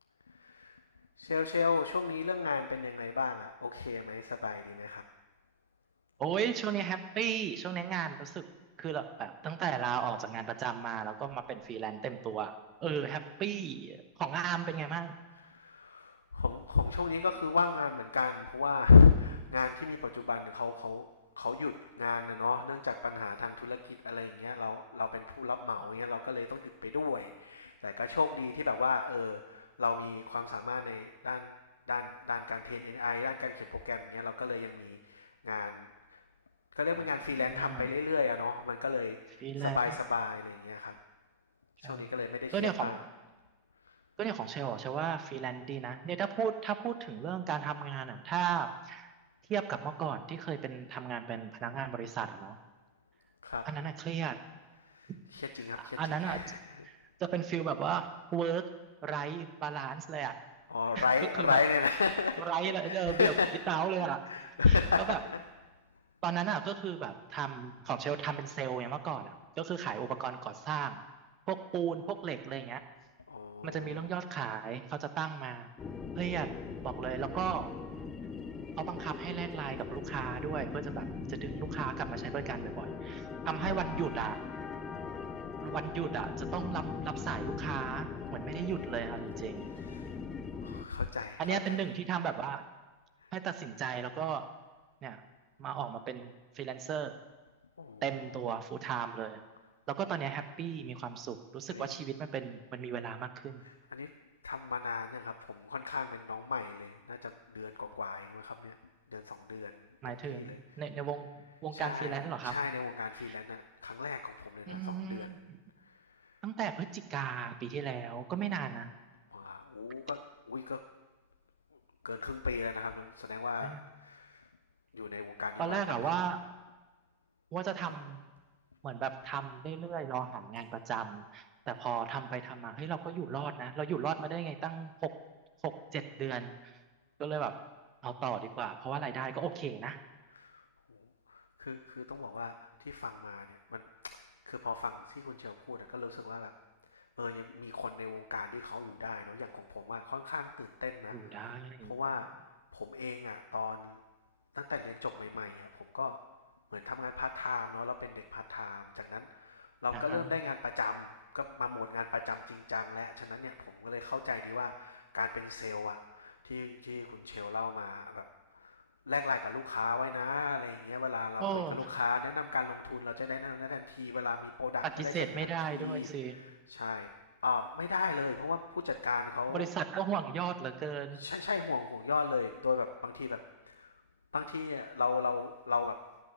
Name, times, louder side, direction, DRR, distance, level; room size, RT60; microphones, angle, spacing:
voice 1, 0.3-0.8 1.2-5.0 15.3-21.1 21.4-31.5 31.9-36.2 36.7-41.0 41.8-43.0 53.4-53.7 54.9-56.9 60.7-63.6 64.2-65.4 68.3-68.4 73.3-74.1 83.7-83.8 89.6-90.1 90.6-91.9 97.8-98.5 101.7-102.1 103.6-104.1 104.4-108.8 109.1-109.7 110.0-110.9 111.7-115.3 119.3-120.2 120.5-120.8 122.0-123.7 124.0-124.4 124.9-126.3 127.8-127.9 140.3-140.6 141.3-143.8 144.5-146.5 146.9-151.5 151.8-152.3 152.7-154.0 154.5-156.2 156.7-161.1 161.3-168.2 168.6-177.1 177.4-179.7 181.1-183.9 184.3-186.0, left 5 dB, 75° left, 9 dB, 0.5 m, -34 dB
voice 2, 6.2-8.4 8.8-12.5 12.8-15.1 37.4-37.9 39.4-40.0 41.8-42.1 42.5-42.9 44.2-49.1 49.5-52.6 53.6-54.4 55.8-56.6 56.8-58.6 59.0-60.3 60.9-61.1 61.3-61.6 62.4-63.3 63.7-64.2 64.6-65.2 66.2-71.0 71.5-72.8 73.6-75.7 76.2-76.5 76.8-77.7 78.8-84.4 85.6-89.7 91.4-92.6 93.3-94.4 95.0-95.2 95.6-97.1 98.0-99.4 99.9-103.6 110.0-111.3 111.6-112.5 113.3-113.4 114.7-115.6 116.4-118.9 123.6-123.8 125.6-126.4 127.5-128.2 128.8-134.9 135.6-136.5 137.2-137.5 138.0-140.0 151.1-151.9 159.9-160.3 171.4-171.9 174.8-176.4 179.5-181.2, right 8 dB, 30° right, 10 dB, 1.2 m, -36 dB
Wind magical Aeolus soaring, 75.8-90.8, left 5 dB, 20° left, 0.9 m, -40 dB
16.5 x 6.0 x 8.3 m, 1.2 s
figure-of-eight pair, 90°, 0 cm